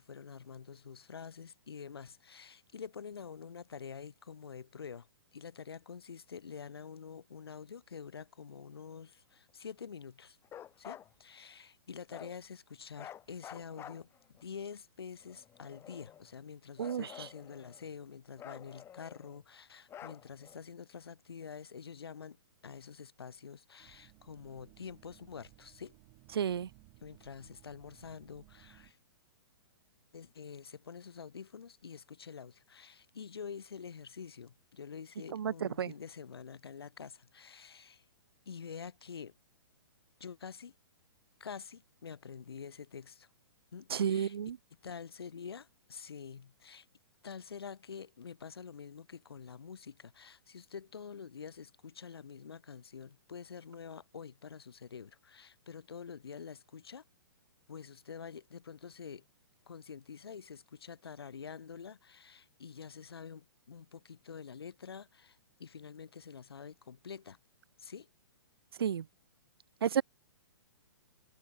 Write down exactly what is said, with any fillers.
fueron armando sus frases y demás. Y le ponen a uno una tarea ahí como de prueba. Y la tarea consiste, le dan a uno un audio que dura como unos siete minutos, ¿sí? Y la tarea es escuchar ese audio diez veces al día, o sea, mientras usted Uy. está haciendo el aseo, mientras va en el carro, mientras está haciendo otras actividades, ellos llaman a esos espacios como tiempos muertos, ¿sí? Sí. Mientras está almorzando, eh, se pone sus audífonos y escucha el audio. Y yo hice el ejercicio, yo lo ¿Y hice cómo te un fue? fin de semana acá en la casa. Y vea que yo casi, casi me aprendí ese texto. ¿M? Y, Sí. y tal sería, sí, tal será que me pasa lo mismo que con la música. Si usted todos los días escucha la misma canción, puede ser nueva hoy para su cerebro, pero todos los días la escucha, pues usted va, lle- de pronto se concientiza y se escucha tarareándola y ya se sabe un, un poquito de la letra y finalmente se la sabe completa, ¿sí? Sí. Eso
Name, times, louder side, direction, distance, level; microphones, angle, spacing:
voice 1, 0.0-10.4 10.8-25.9 27.0-29.0 30.1-38.1 38.5-39.3 40.2-40.7 41.4-43.3 43.7-44.4 44.8-46.9 47.2-57.0 57.7-59.2 59.7-67.4 67.8-68.1, left 6 dB, 80° left, 1.8 m, -47 dB
Bark, 10.4-11.1 12.1-12.4 13.0-14.4 15.2-16.3 16.8-17.9 18.4-19.4 19.9-20.6, left 10 dB, 20° left, 1.9 m, -50 dB
sound 1, 23.8-28.9, right 38 dB, 35° right, 3.3 m, -61 dB
voice 2, 26.3-26.7 35.3-35.9 43.9-44.6 68.8-69.1 69.8-70.0, right 8 dB, 75° right, 0.5 m, -31 dB
hypercardioid pair, 130°, 13 cm